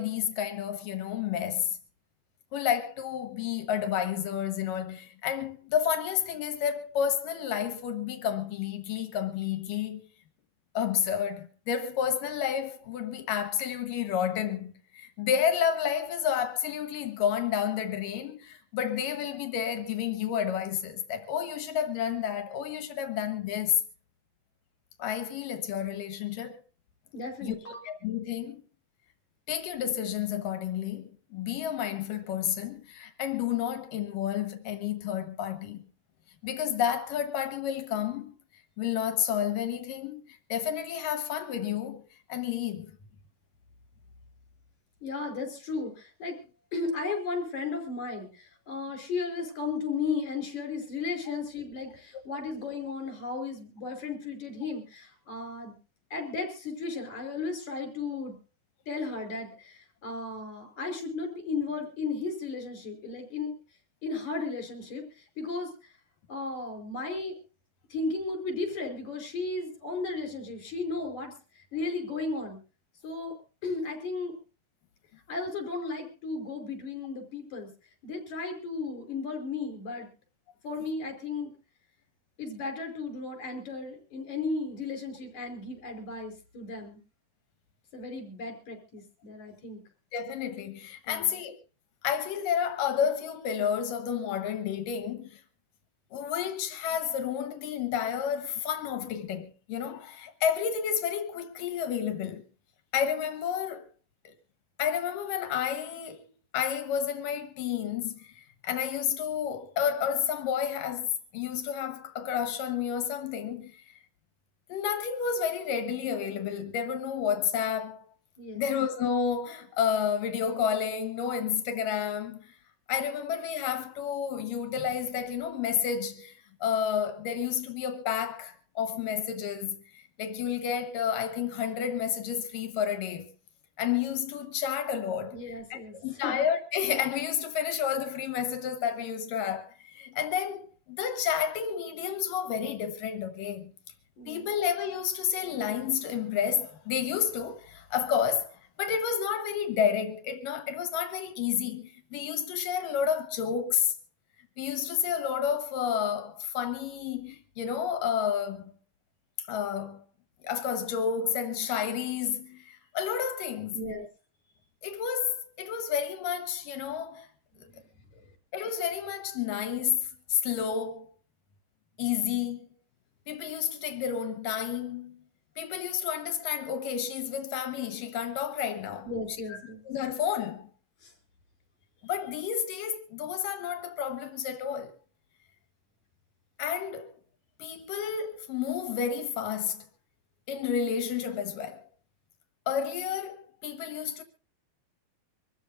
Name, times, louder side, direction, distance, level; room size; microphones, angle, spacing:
voice 1, 0.0-1.8 2.5-10.1 10.7-23.8 25.0-26.6 27.4-27.6 27.8-28.6 29.5-35.8 36.4-38.3 38.8-42.9 90.1-91.6 92.0-95.4 96.1-102.4 102.9-103.9 104.2-104.3 104.8-106.3 106.5-113.8 114.7-118.1 118.5-122.5 122.9-133.3 133.8-135.4 135.7-143.7 144.2-153.9 154.6-158.7 159.4-160.0 160.4-163.8 164.8-167.3 168.1-168.2 168.5-171.1 172.0-172.7 173.3-175.2 175.6-179.1 179.9-180.7 182.0-184.9 186.6-187.1 187.6-189.8 190.5-191.9 192.7-194.2, left 8 dB, 85° left, 3.0 m, -30 dB
voice 2, 27.1-27.8 45.0-46.4 46.7-55.7 56.1-58.4 58.9-63.5 64.0-65.7 66.3-67.4 67.9-72.6 73.0-73.4 73.6-74.3 75.3-77.7 78.0-80.1 80.6-81.5 82.4-87.0 87.9-89.8 91.1-91.4 118.4-118.6 135.3-136.4 144.2-144.5 163.7-164.1 167.7-167.8 179.0-179.8 181.0-181.1, left 3 dB, 60° left, 6.2 m, -35 dB
25.0 x 14.5 x 2.6 m
omnidirectional pair, 3.8 m